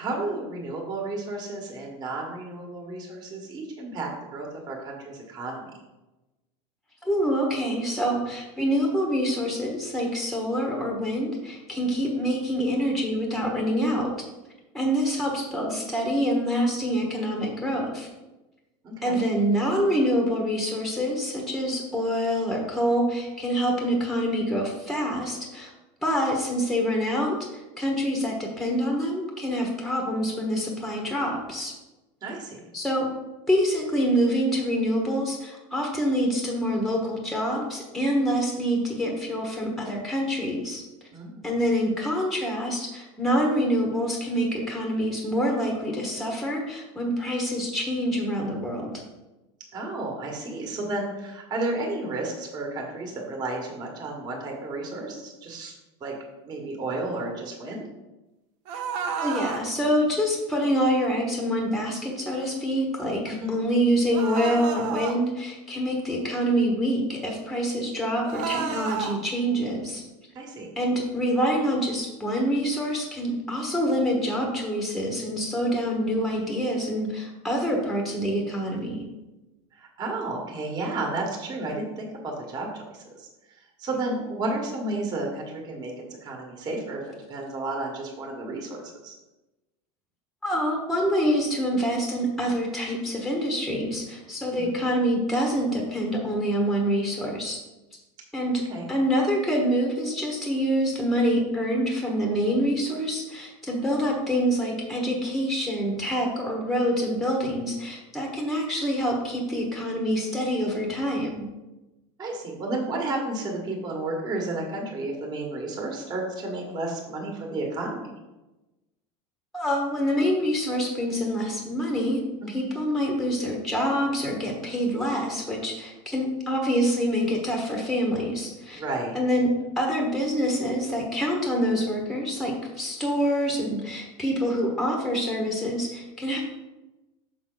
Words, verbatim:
How do renewable resources and non renewable resources each impact the growth of our country's economy? Oh, okay. So renewable resources like solar or wind can keep making energy without running out. And this helps build steady and lasting economic growth. And Okay. then non-renewable resources such as oil or coal can help an economy grow fast, but since they run out, countries that depend on them can have problems when the supply drops. I see. So basically, moving to renewables often leads to more local jobs and less need to get fuel from other countries. Mm. And then, in contrast, non renewables can make economies more likely to suffer when prices change around the world. Oh, I see. So then, are there any risks for countries that rely too much on one type of resource, just like maybe oil or just wind? Well, yeah, so just putting all your eggs in one basket, so to speak, like Hmm. only using oil or wind, can make the economy weak if prices drop or technology changes. I see. And relying on just one resource can also limit job choices and slow down new ideas in other parts of the economy. Oh, okay. Yeah, that's true. I didn't think about the job choices. So then, what are some ways a country can make its economy safer if it depends a lot on just one of the resources? Well, one way is to invest in other types of industries so the Hmm. economy doesn't depend only on one resource. And Okay. another good move is just to use the money earned from the main resource to build up things like education, tech, or roads and buildings that can actually help keep the economy steady over time. I see. Well, then what happens to the people and workers in a country if the main resource starts to make less money for the economy? Well, when the main resource brings in less money, Hmm. people might lose their jobs or get paid less, which can obviously make it tough for families. Right. And then other businesses that count on those workers, like stores and people who offer services, can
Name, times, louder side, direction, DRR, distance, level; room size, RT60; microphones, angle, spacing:
voice 1, 0.0-5.7 18.8-19.2 32.2-32.6 41.1-41.4 49.7-55.7 56.0-56.1 56.4-57.9 63.3-63.5 70.3-70.7 79.7-82.8 83.2-83.3 83.8-85.9 86.2-87.0 87.3-89.1 94.5-94.8 98.7-98.9 112.2-118.1 122.4-122.6 128.7-129.1, right 2 dB, 30° right, 1 dB, 1.5 m, -32 dB
voice 2, 7.0-14.1 14.7-18.1 19.0-25.7 26.0-31.7 32.7-33.1 33.5-40.8 41.4-48.9 59.2-70.0 70.8-79.0 90.4-97.6 98.3-98.6 98.9-111.5 119.5-122.2 122.5-128.8 129.1-136.4, equal, ahead, 0 dB, 1.1 m, -26 dB
sound 1, 58.7-59.7 64.1-65.2 68.2-69.2, right 6 dB, 60° right, 0.9 m, -30 dB
6.1 x 5.7 x 3.9 m, 1.0 s
supercardioid pair, 145°, 14 cm